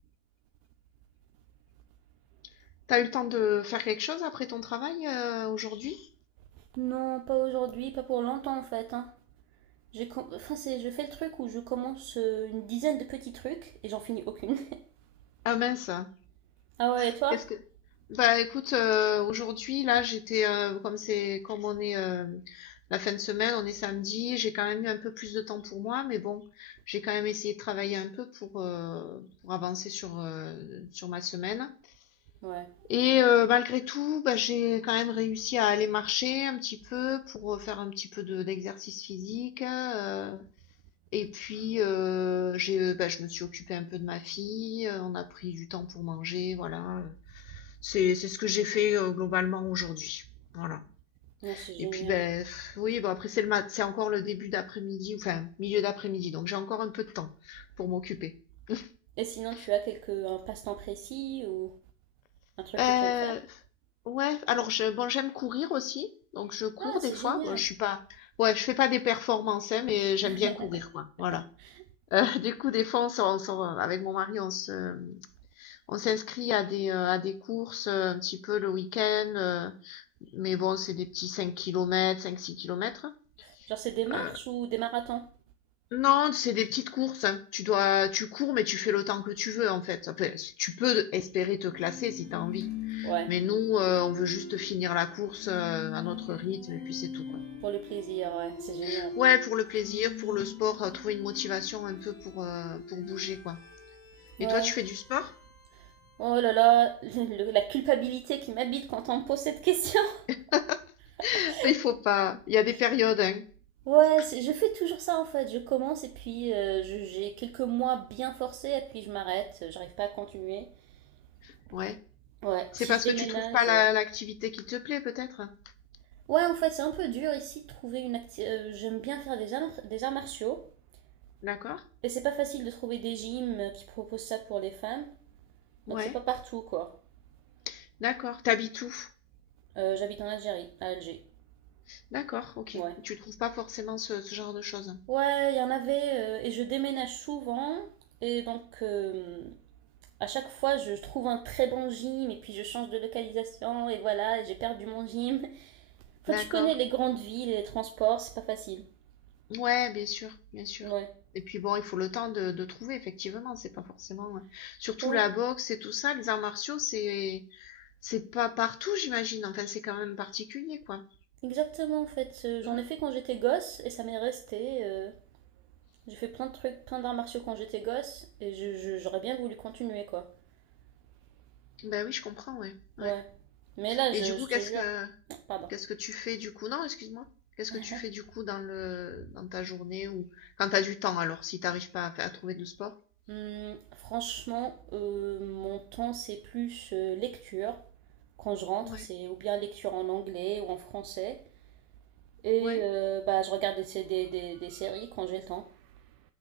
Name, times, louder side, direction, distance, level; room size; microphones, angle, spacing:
voice 1, 2.9-6.1 15.4-16.1 17.3-17.4 18.1-31.7 32.9-40.4 41.1-50.2 50.5-50.8 51.4-58.3 58.7-58.9 59.5-59.7 62.8-63.4 64.1-71.4 72.1-75.2 75.6-83.1 83.6-83.7 84.1-84.4 85.9-97.2 98.8-103.6 104.4-105.3 110.5-110.8 111.2-113.4 121.4-122.0 122.7-123.3 123.5-125.5 131.4-131.8 135.9-136.2 137.7-139.1 141.9-145.0 156.3-156.7 159.5-160.9 161.5-171.0 172.7-172.8 181.8-183.1 183.9-185.1 185.7-187.3 187.6-190.3 190.6-192.9 198.8-199.0 202.6-202.8, left 11 dB, 75° left, 1.2 m, -30 dB
voice 2, 6.8-9.1 9.9-14.8 16.8-17.4 32.4-32.7 51.4-52.1 59.2-61.7 62.6-63.3 66.8-67.6 70.2-70.5 71.6-71.8 83.4-85.2 93.0-93.3 97.6-99.2 104.4-104.7 106.2-110.2 111.5-111.7 113.9-120.7 122.4-123.8 126.3-130.6 132.0-135.1 135.9-136.9 139.8-141.2 142.7-143.0 145.1-147.9 148.2-149.5 150.2-155.8 156.2-158.8 160.8-161.1 165.0-165.2 171.4-175.1 176.1-180.3 183.0-183.3 183.8-184.9 185.5-185.7 187.7-188.0 193.3-197.8 198.4-201.4 202.4-205.7, right 14 dB, 45° right, 1.0 m, -31 dB
sound 1, 91.6-106.7, left 6 dB, 25° left, 3.8 m, -42 dB
9.5 x 5.7 x 7.4 m
supercardioid pair, 130°, 41 cm